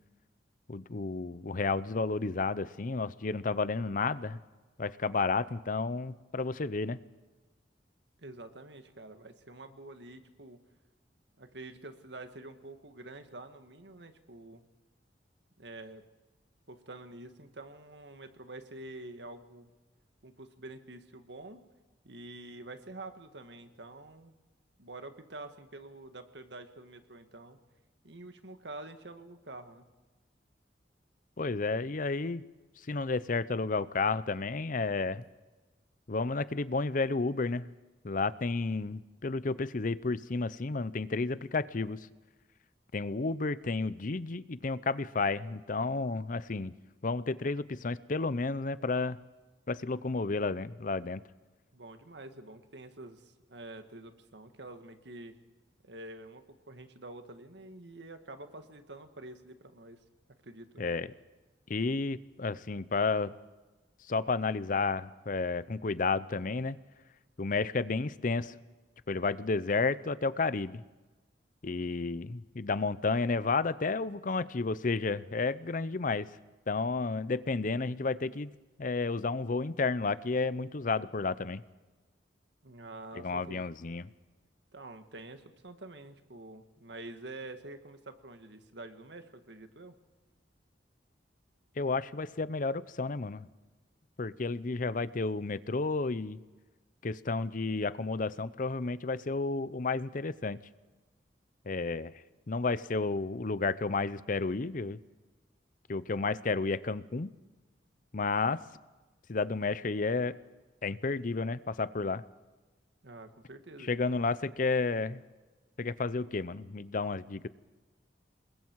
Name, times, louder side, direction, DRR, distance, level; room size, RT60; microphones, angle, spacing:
voice 1, 0.7-4.4 4.8-7.0 31.4-32.4 32.9-35.2 36.1-37.7 38.0-42.1 42.9-46.7 47.0-49.2 49.7-51.2 60.8-61.1 61.7-63.3 64.1-66.8 67.4-68.5 69.1-70.8 71.6-76.3 76.7-78.5 78.8-81.6 83.1-84.1 91.8-93.5 94.2-96.4 97.0-100.6 101.7-102.1 102.5-105.0 105.9-107.3 108.1-108.6 109.3-110.4 110.8-112.2 113.9-115.2 115.8-117.5, left 3 dB, 50° left, 16 dB, 0.7 m, -31 dB
voice 2, 8.2-10.6 11.4-14.7 15.6-16.0 16.7-19.7 20.2-21.6 22.0-24.3 24.8-27.6 28.0-29.8 51.7-55.4 55.8-60.0 60.4-60.9 82.6-83.6 84.7-89.9 113.0-114.2, right 2 dB, 75° right, 8 dB, 1.8 m, -47 dB
28.0 x 21.5 x 4.7 m, 1.2 s
head